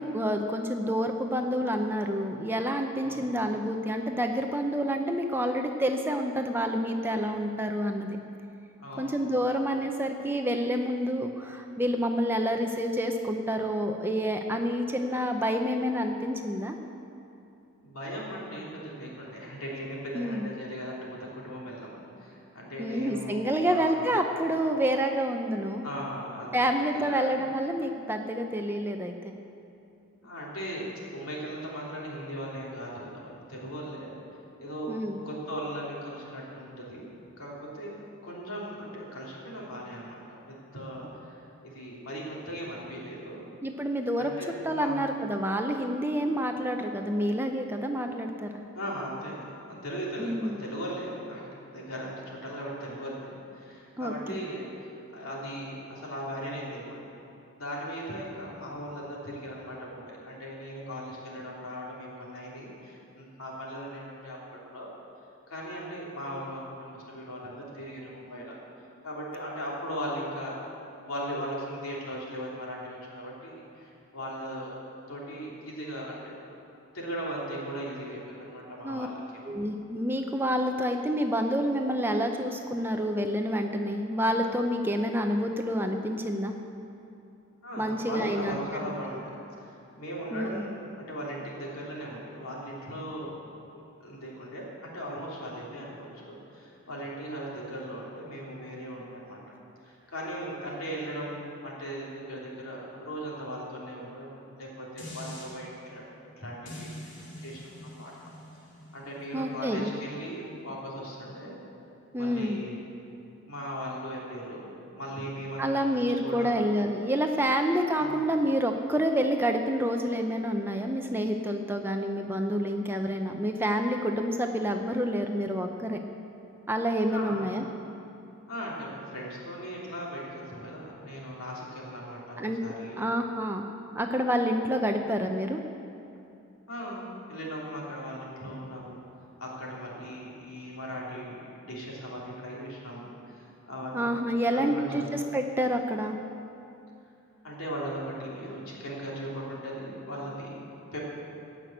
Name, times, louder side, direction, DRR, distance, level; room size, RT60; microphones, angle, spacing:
voice 1, 0.0-8.2 9.0-16.8 20.1-20.5 22.8-25.9 26.5-29.4 34.9-35.2 43.6-44.3 44.6-48.6 50.2-50.6 54.0-54.4 78.8-79.1 79.5-86.5 87.8-88.6 90.3-90.7 109.3-109.9 112.1-112.6 115.6-126.0 126.7-127.6 132.4-132.6 133.0-133.7 133.9-135.6 143.9-146.2, equal, 10° right, 4 dB, 0.6 m, -28 dB
voice 2, 3.0-3.4 8.8-9.2 17.8-24.5 25.8-26.7 26.9-27.3 30.2-34.2 34.6-34.9 35.2-37.1 37.4-43.5 44.2-45.0 48.7-49.4 49.7-51.5 51.7-54.7 55.1-57.0 57.6-64.9 65.5-68.6 69.0-70.6 71.0-74.8 75.1-76.3 76.9-79.4 87.6-89.3 89.6-93.4 93.7-99.4 99.8-106.0 106.4-108.1 108.9-111.6 112.1-112.8 113.4-116.6 118.0-118.2 127.1-127.5 128.5-133.0 136.7-139.0 139.4-144.1 144.5-145.1 147.4-151.0, equal, 90° left, -4 dB, 3.2 m, -38 dB
sound 1, 105.0-105.5 106.7-111.8 112.3-112.4, left 1 dB, 55° left, 2.9 m, -46 dB
16.0 x 6.0 x 9.0 m, 2.7 s
head